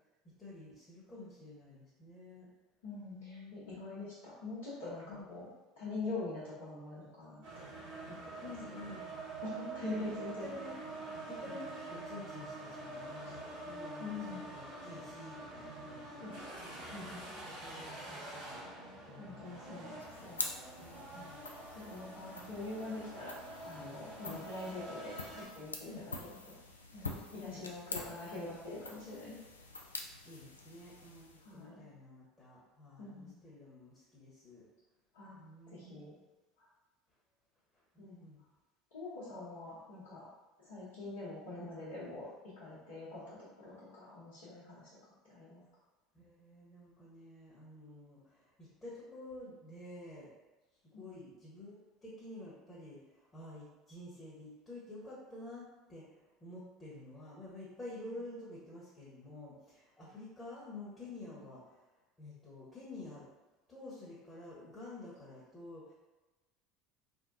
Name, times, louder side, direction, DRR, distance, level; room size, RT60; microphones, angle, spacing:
voice 1, 0.2-2.5 3.1-4.1 5.1-5.3 8.4-9.1 9.7-10.8 11.3-16.5 17.1-18.6 19.1-19.9 20.8-21.4 22.0-22.5 24.3-24.4 25.8-26.1 27.4-27.6 29.5-29.6 30.3-34.7 35.3-36.1 37.9-38.4 46.1-50.3 51.0-61.8 62.2-63.3 63.7-65.9, left 2 dB, 20° left, -8 dB, 1.1 m, -50 dB
voice 2, 2.8-5.5 5.8-7.6 8.1-8.4 9.4-10.5 11.5-11.6 13.2-13.3 14.0-14.4 15.8-15.9 16.2-16.4 16.9-17.2 19.2-20.4 21.1-21.3 21.7-23.3 23.6-26.5 26.9-29.4 31.4-31.8 33.0-33.4 35.1-35.4 35.7-36.2 38.0-38.2 38.9-40.3 40.6-42.3 42.6-44.9 45.2-45.6 50.9-51.0 61.3-61.4, left 2 dB, 70° left, -11 dB, 1.0 m, -44 dB
sound 1, 7.4-25.4, right 2 dB, 65° right, 1.4 m, -46 dB
sound 2, 20.0-31.7, left 3 dB, 85° left, 0.3 m, -46 dB
3.6 x 2.2 x 2.6 m, 1.1 s
figure-of-eight pair, 70°, 0 cm